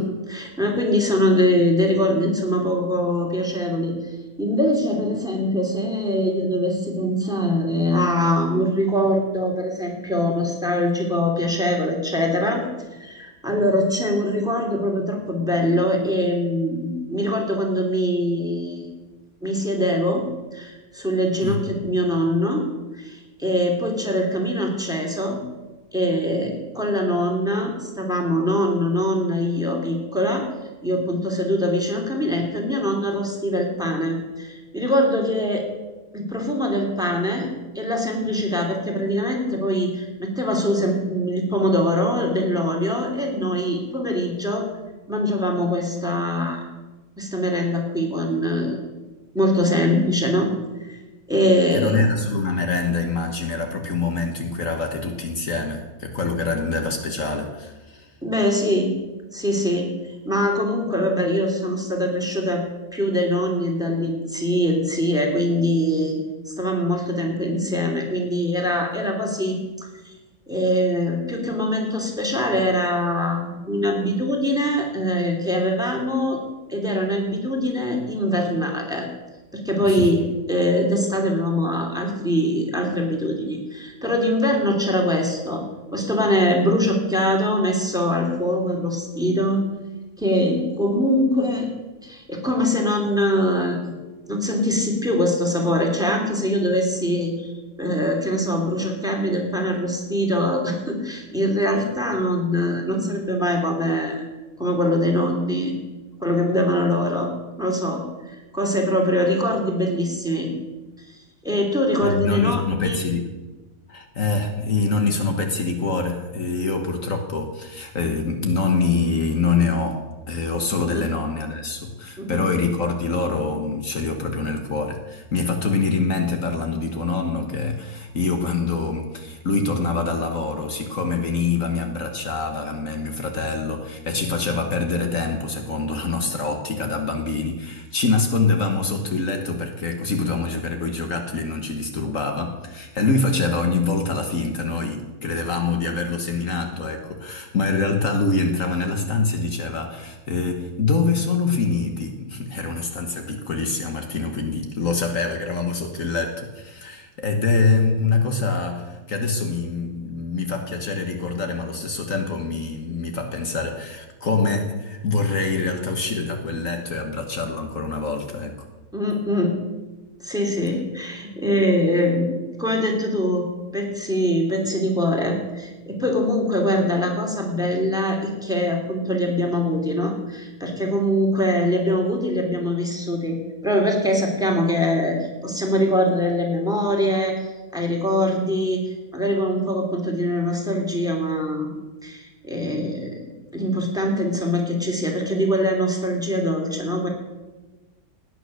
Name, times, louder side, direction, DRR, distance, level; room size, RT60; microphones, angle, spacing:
voice 1, 0.0-4.0 4.4-12.6 12.9-18.9 19.4-20.2 20.5-22.6 23.0-25.4 25.9-30.4 30.8-35.6 36.1-37.5 37.7-44.6 45.1-46.6 47.2-48.9 49.3-50.5 50.8-51.0 51.3-52.1 58.2-58.9 59.3-62.6 62.9-66.2 66.5-70.1 70.5-76.4 76.7-79.1 79.5-80.2 80.5-85.6 85.9-89.6 90.2-91.7 92.0-93.9 94.3-97.5 97.8-104.2 104.6-105.7 106.2-107.3 107.6-110.5 111.4-113.0 120.9-121.1 122.2-122.5 168.9-169.5 170.2-173.5 173.7-183.4 183.6-187.3 187.7-191.7 192.0-193.2 193.5-197.1, left 1 dB, ahead, 1 dB, 2.7 m, -23 dB
voice 2, 51.7-58.1 79.8-80.1 112.0-113.3 113.9-168.7, left 4 dB, 60° left, 5 dB, 1.6 m, -25 dB
17.5 x 9.4 x 6.5 m, 1.2 s
omnidirectional pair, 1.5 m